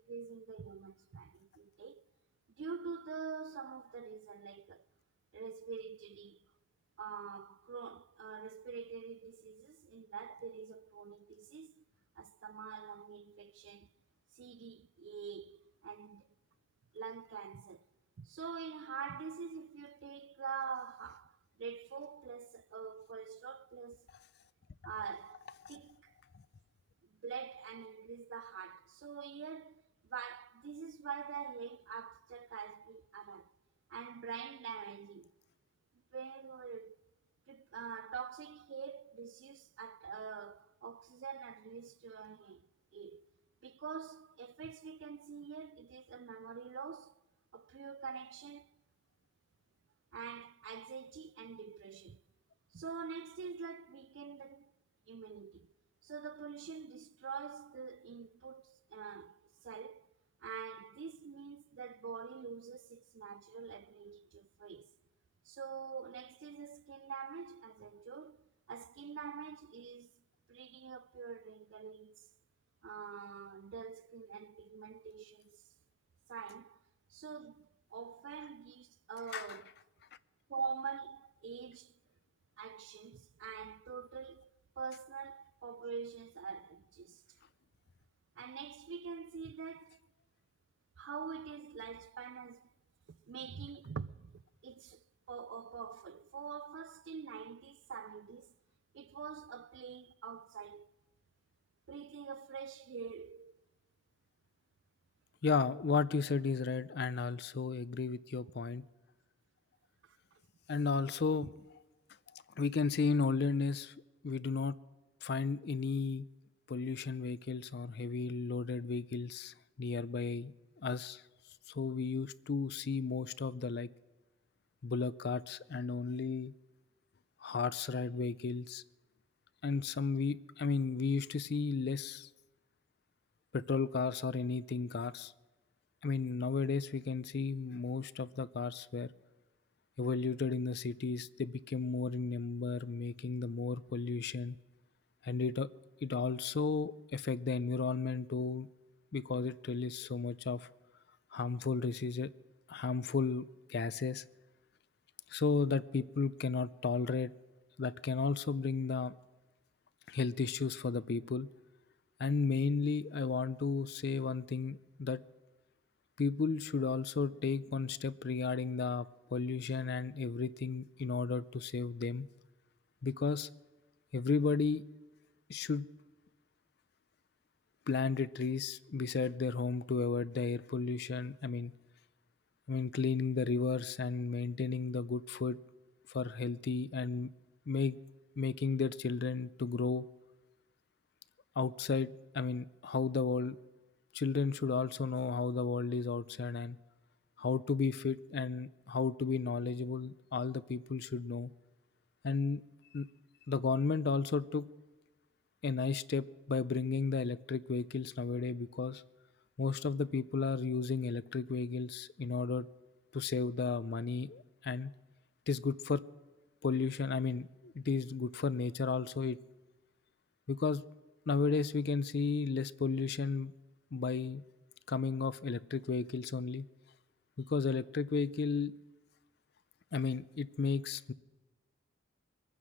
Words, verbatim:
increasing the human span intake due to the some of the reason like uh, respiratory uh, chron- uh, respiratory diseases. In that there is a chronic disease, asthma, lung infection, C D A, and lung cancer. So in heart disease, if you take the ha- red four plus uh, cholesterol plus uh, thick blood and increase the heart. So here, why this is why the young heart attack has been arrived and brain damaging. Where uh, uh, toxic air reduce at uh, oxygen and release to uh, air. Because effects we can see here, it is a memory loss, a pure connection, and anxiety and depression. So next is like weaken the immunity. So the pollution destroys the input uh, cell, and this means that body loses its natural ability to freeze. So next is the skin damage. As I told, a skin damage is breeding up your wrinkles, uh, dull skin, and pigmentation sign. So often gives a formal aged actions and total personal populations are adjusted. And next we can see that how it is lifespan is making it's po- uh, powerful. For first in nineties, seventies, it was a playing outside, breathing a fresh air. Yeah, what you said is right, and also agree with your point. And also, we can see in olden days we do not find any pollution vehicles or heavy loaded vehicles nearby us. So we used to see most of the like bullock carts and only horse ride vehicles, and some we I mean we used to see less petrol cars or anything cars. I mean, nowadays we can see most of the cars were evaluated in the cities. They became more in number, making the more pollution, and it it also affect the environment too because it releases so much of harmful diseases, harmful gases, so that people cannot tolerate. That can also bring the health issues for the people. And mainly I want to say one thing, that people should also take one step regarding the pollution and everything in order to save them, because everybody should plant the trees beside their home to avoid the air pollution. I mean i mean cleaning the rivers and maintaining the good food for healthy, and make making their children to grow outside. I mean how the world, children should also know how the world is outside, and how to be fit and how to be knowledgeable, all the people should know. And the government also took a nice step by bringing the electric vehicles nowadays, because most of the people are using electric vehicles in order to save the money, and it is good for pollution. I mean it is good for nature also. It, because nowadays we can see less pollution by coming of electric vehicles only, because electric vehicle, I mean it makes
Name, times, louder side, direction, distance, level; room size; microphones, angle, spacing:
voice 1, 0.0-2.0 2.6-4.8 5.3-6.4 7.0-11.8 12.2-13.9 14.3-16.3 16.9-17.9 18.2-24.1 24.8-26.1 27.1-33.5 33.9-35.3 36.1-37.0 37.5-43.3 43.6-47.1 47.5-48.8 50.1-52.2 52.7-54.7 55.1-55.7 56.0-60.1 60.4-64.9 65.5-70.1 70.5-72.3 72.8-75.6 76.3-76.8 77.1-79.7 80.5-81.9 82.6-87.2 88.4-90.0 91.0-92.7 93.1-98.5 98.9-100.9 101.9-103.6 110.0-110.4, right 6 dB, 70° right, 0.4 m, -45 dB
voice 2, 105.4-108.8 110.7-111.5 112.6-113.9 114.2-114.8 115.2-116.2 116.7-120.5 120.8-121.2 121.7-123.9 124.8-126.5 127.4-128.8 129.6-132.3 133.5-135.3 136.0-139.1 140.0-144.6 145.2-145.7 146.0-148.7 149.1-150.7 151.3-152.3 152.7-153.4 153.7-154.2 155.3-157.3 157.8-159.1 160.1-161.5 162.2-165.2 166.2-169.1 169.3-172.3 173.0-173.5 174.1-174.8 175.5-175.8 177.9-181.7 182.7-185.6 186.1-187.3 187.7-188.0 188.4-190.1 191.6-193.6 194.1-196.8 197.4-201.5 202.2-202.6 202.9-203.1 203.5-204.6 205.6-209.0 209.6-212.7 213.1-214.9 215.5-216.0 216.6-219.4 220.5-220.8 221.3-223.5 223.9-224.4 224.9-226.7 227.4-228.7 229.9-231.1, left 4 dB, 55° left, 0.4 m, -33 dB
23.0 x 9.6 x 6.3 m
head